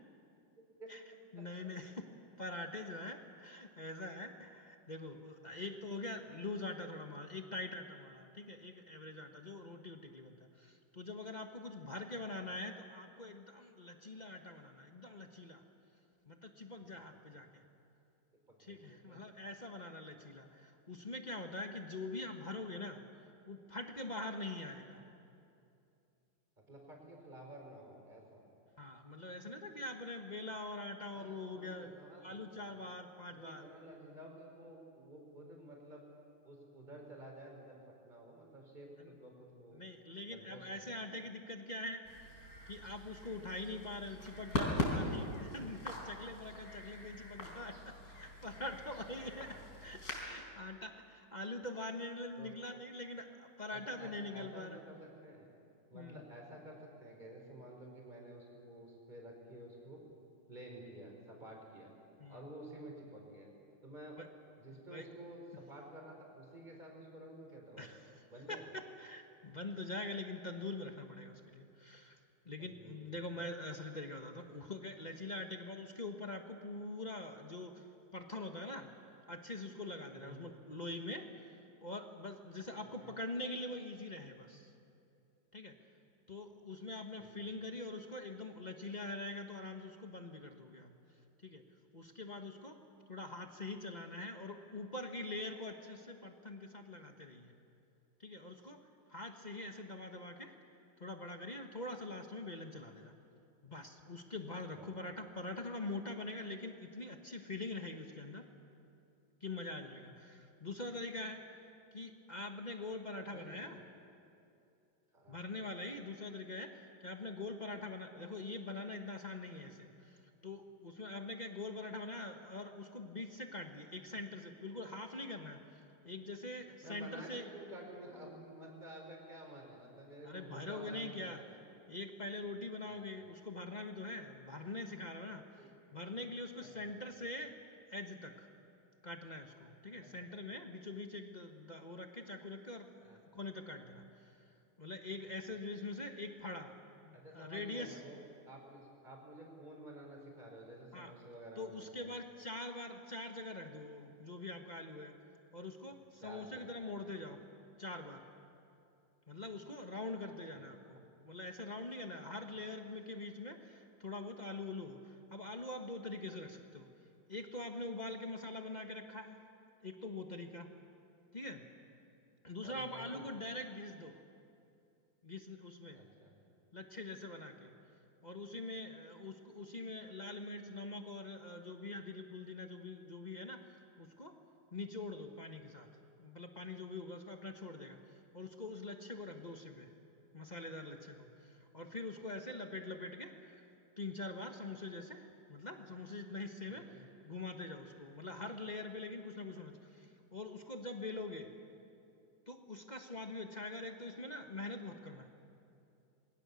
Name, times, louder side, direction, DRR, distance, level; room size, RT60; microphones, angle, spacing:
voice 1, 0.8-1.4 17.0-17.1 18.5-19.2 26.6-28.4 31.1-32.8 33.3-36.0 36.4-39.8 40.3-41.0 49.1-49.7 52.4-52.5 53.7-55.5 55.9-60.0 60.5-61.9 62.3-63.5 63.8-64.2 64.6-68.0 68.3-68.7 72.6-73.1 80.2-80.5 83.0-83.1 87.2-87.5 104.7-105.0 113.3-113.6 115.1-115.4 126.8-131.5 132.9-133.3 134.6-134.7 135.6-135.7 136.8-136.9 140.0-140.1 143.0-143.2 147.1-148.2 148.5-152.1 156.2-156.7 157.0-157.1 160.2-160.3 172.6-173.3 175.9-176.3 196.7-197.1, right 1 dB, 20° right, 0 dB, 4.5 m, -52 dB
voice 2, 1.3-2.0 2.4-15.6 16.3-17.6 18.6-23.0 23.5-25.0 28.8-31.9 32.2-33.7 39.0-39.1 39.7-42.0 42.7-49.5 49.8-54.8 55.9-56.3 62.2-62.4 64.2-64.3 64.7-65.0 67.8-68.2 68.5-72.2 72.4-77.9 78.1-78.9 79.3-81.3 81.8-84.7 85.5-85.7 86.3-90.9 91.4-91.6 91.9-92.8 93.1-97.5 98.2-100.5 101.0-103.1 103.6-108.4 109.4-111.4 111.9-113.8 115.3-120.2 120.4-125.6 126.0-127.5 130.2-131.4 131.9-135.7 135.9-137.5 137.9-138.5 139.0-142.9 143.3-144.0 144.8-146.7 147.0-148.0 150.9-151.1 151.6-155.2 155.5-157.4 157.8-158.2 159.3-166.9 167.3-169.4 169.8-170.7 171.3-171.6 172.4-174.2 175.2-176.0 176.7-177.7 178.2-184.3 184.7-185.9 186.2-188.0 188.3-189.9 190.3-193.6 194.0-196.8 197.2-201.5 202.5-205.3, left 2 dB, 25° left, 4 dB, 1.0 m, -44 dB
sound 1, 42.0-50.2, left 1 dB, 45° left, 4.6 m, -41 dB
27.5 x 22.5 x 6.9 m, 2.6 s
omnidirectional pair, 2.3 m